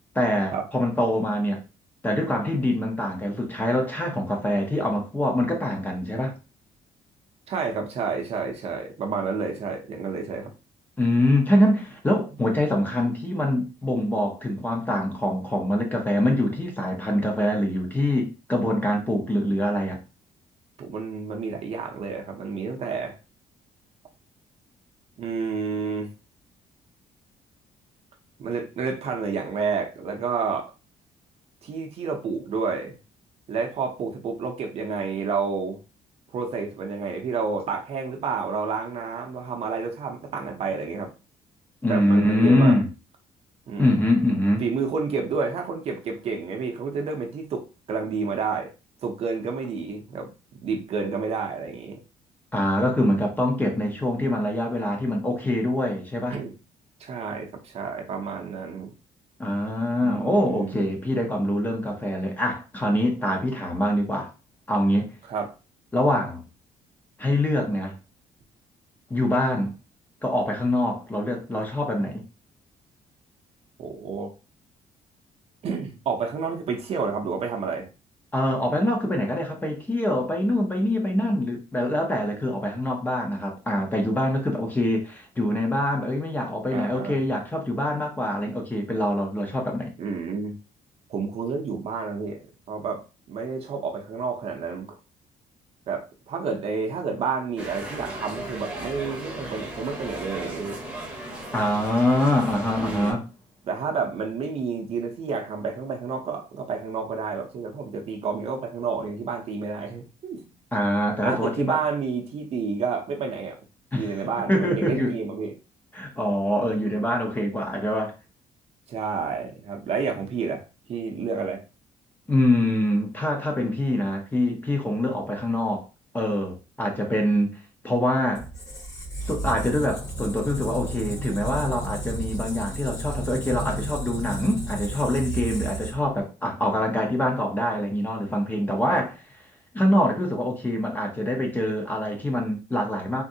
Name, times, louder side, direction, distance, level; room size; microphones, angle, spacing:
voice 1, 0.1-1.6 2.0-6.3 11.0-20.0 41.8-42.8 43.8-44.6 52.5-56.4 59.4-64.3 64.7-65.1 65.9-66.4 67.2-68.0 69.1-69.7 70.2-72.2 78.3-89.9 101.5-103.3 110.7-111.8 113.9-114.1 114.5-115.1 115.9-118.1 122.3-125.9 126.1-127.6 127.8-128.4 129.2-139.1 139.7-143.2, left 1 dB, 15° left, 0.5 m, -24 dB
voice 2, 7.5-10.5 20.8-23.1 25.2-26.1 28.4-30.7 31.6-33.0 33.5-35.8 36.3-41.1 41.9-42.8 43.7-43.9 44.6-48.7 49.0-50.3 50.6-52.0 56.3-56.5 57.0-58.9 60.0-60.8 65.3-65.5 73.8-74.3 75.6-77.9 86.7-87.2 90.0-90.6 91.1-92.4 92.7-93.0 93.3-94.9 95.9-100.8 102.8-103.2 103.6-110.5 111.2-113.6 113.9-115.5 118.9-120.6 120.9-121.6 138.9-139.0, right 5 dB, 45° right, 0.6 m, -30 dB
sound 1, 97.6-103.1, right 1 dB, 10° right, 0.8 m, -37 dB
Squeak, 128.4-136.2, right 1 dB, 55° left, 1.8 m, -32 dB
3.6 x 2.5 x 2.6 m
cardioid pair, 170°, 14 cm